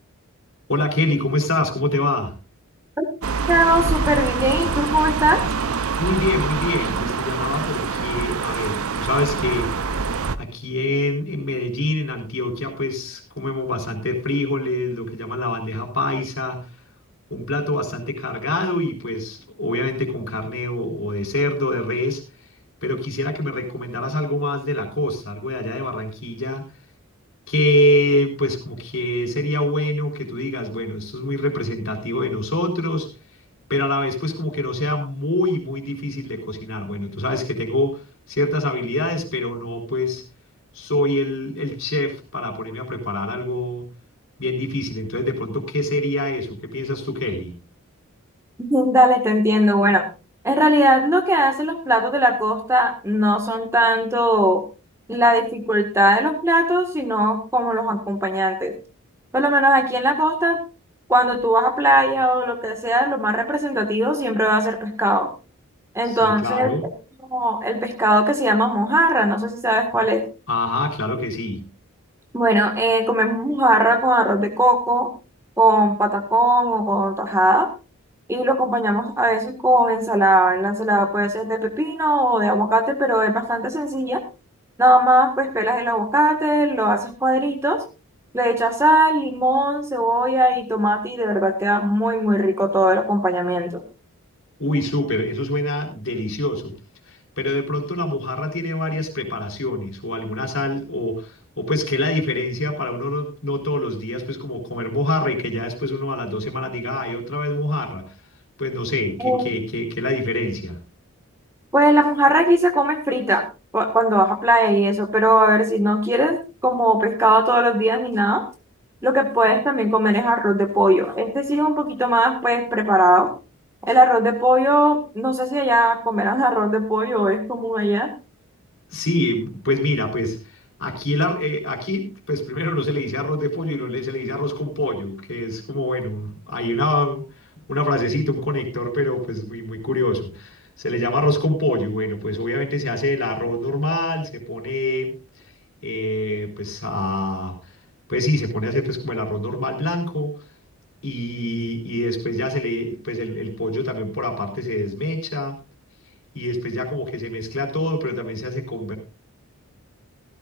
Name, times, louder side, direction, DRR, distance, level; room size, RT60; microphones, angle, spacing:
voice 1, 0.7-2.4 6.0-9.7 10.4-16.7 17.3-22.2 22.8-26.6 27.5-33.1 33.7-40.2 40.7-43.9 44.4-47.6 66.0-66.9 70.5-71.7 94.6-96.8 97.1-108.1 108.6-110.8 128.9-145.2 145.8-147.8 148.1-150.4 151.0-155.6 156.3-159.0, left 1 dB, 60° left, 1 dB, 3.9 m, -25 dB
sound 1, 3.2-10.4, right 5 dB, 75° right, 0.7 m, -25 dB
voice 2, 3.5-5.4 48.6-50.1 50.4-54.6 55.1-58.7 59.3-60.6 61.1-65.3 66.0-66.7 67.3-70.2 72.3-75.1 75.6-77.7 78.3-84.2 84.8-87.8 88.3-93.8 109.2-109.5 111.7-113.4 113.7-116.4 116.6-118.4 119.0-123.3 123.9-128.1, right 1 dB, 10° right, 5 dB, 1.7 m, -19 dB
16.0 x 15.5 x 2.5 m, 0.30 s
head